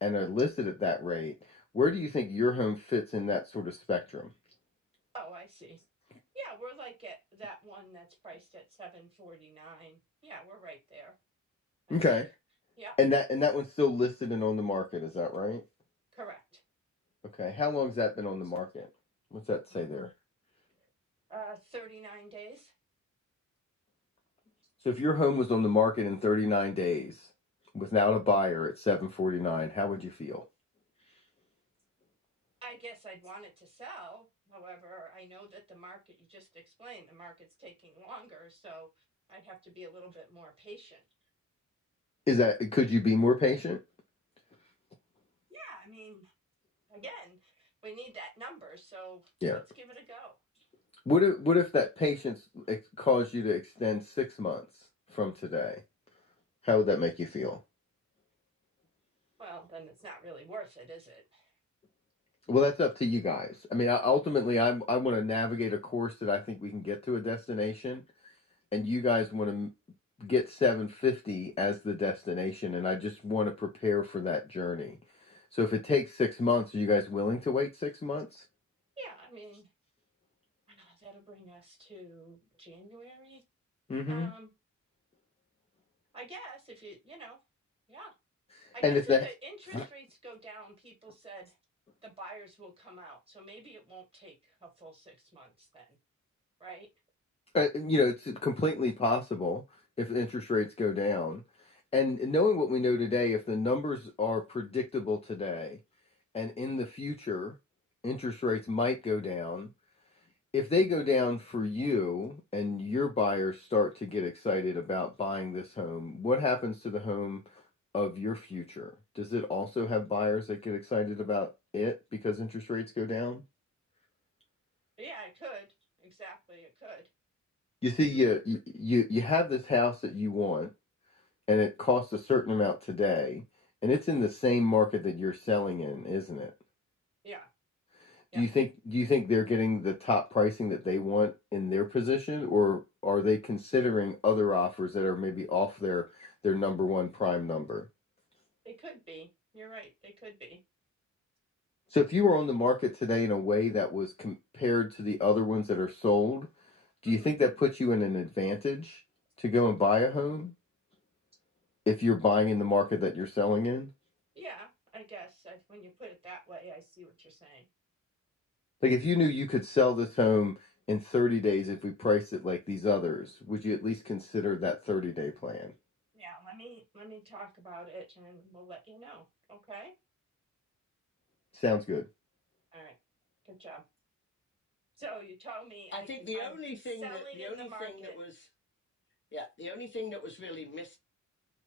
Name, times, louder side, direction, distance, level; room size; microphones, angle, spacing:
voice 1, 0.0-4.3 11.9-12.3 13.0-15.6 17.4-18.9 19.3-20.1 24.8-27.3 27.7-30.4 42.3-43.8 49.4-49.6 51.1-54.6 55.1-55.8 56.6-57.6 62.5-68.0 68.7-69.7 70.2-75.0 75.3-78.4 83.9-84.3 88.6-89.2 89.7-89.8 97.5-99.6 100.0-101.4 101.9-105.8 106.3-107.6 108.0-109.7 110.5-117.4 117.9-118.9 119.1-123.4 127.8-130.7 131.5-133.4 133.8-136.5 138.0-147.8 151.9-156.5 157.0-159.0 159.4-160.5 161.9-163.9 168.8-175.7 181.5-182.0, left 3 dB, 20° left, 0.5 m, -29 dB
voice 2, 5.1-5.8 6.3-11.1 11.9-12.2 12.8-13.0 16.1-16.6 19.7-20.0 21.3-22.7 32.6-39.0 39.3-41.0 45.5-46.3 46.9-50.3 59.4-61.5 79.0-79.7 80.7-83.4 84.1-84.5 86.1-87.4 87.9-88.1 88.7-91.6 92.0-96.0 96.6-96.9 125.0-125.7 126.0-127.0 128.1-128.4 137.2-137.5 138.3-138.4 148.6-149.3 149.5-150.6 152.3-152.4 157.0-157.3 164.3-167.6 176.1-179.9 182.7-182.9 183.4-183.8 185.0-186.5 187.0-188.2, right 2 dB, 20° right, 1.8 m, -47 dB
voice 3, 185.9-188.5 189.3-191.0, left 2 dB, 40° left, 0.9 m, -41 dB
3.0 x 2.3 x 3.0 m
wide cardioid pair, 120°, 30 cm